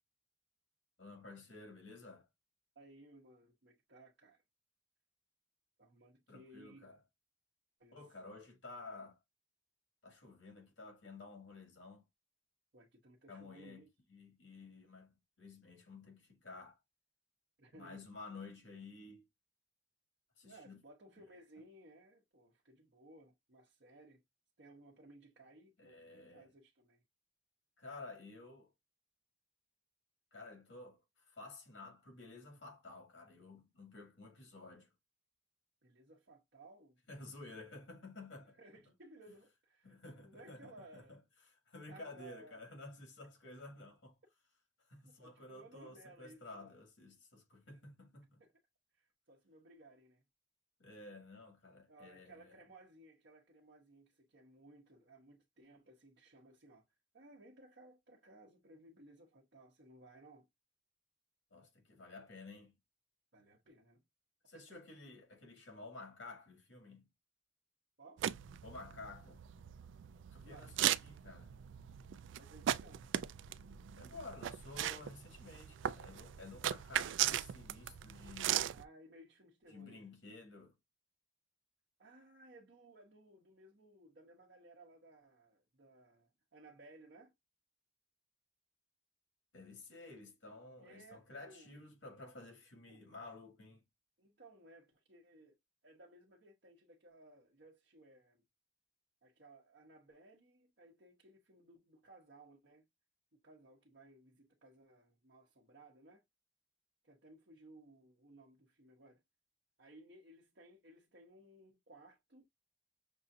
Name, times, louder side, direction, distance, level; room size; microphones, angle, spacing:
voice 1, 1.0-2.3 6.3-7.0 7.9-9.2 10.0-12.1 13.3-13.8 14.1-16.8 17.7-19.3 20.4-20.8 25.8-26.5 27.8-28.7 30.3-34.9 37.1-38.6 39.8-41.2 41.5-44.2 44.9-48.4 50.8-52.5 61.5-62.7 64.5-67.1 68.6-69.4 70.3-70.7 71.0-71.5 73.9-78.8 79.7-80.7 89.5-93.8, left 3 dB, 85° left, 2.2 m, -52 dB
voice 2, 2.8-4.4 5.8-6.9 7.8-8.0 12.7-13.9 17.6-18.0 20.4-24.2 24.6-27.0 35.8-37.0 38.5-41.2 41.9-42.6 45.0-46.7 48.4-48.5 48.9-50.2 51.9-56.8 57.1-60.5 63.3-64.0 64.5-64.8 68.0-68.2 70.4-70.7 72.3-73.4 78.7-80.1 82.0-87.3 90.8-91.8 92.8-93.1 94.2-95.6 95.8-98.4 99.2-102.9 103.3-106.2 107.0-109.2 109.8-112.4, right 2 dB, 60° right, 0.9 m, -60 dB
sound 1, 68.2-78.8, right 11 dB, 80° right, 0.3 m, -38 dB
6.2 x 2.6 x 2.5 m
head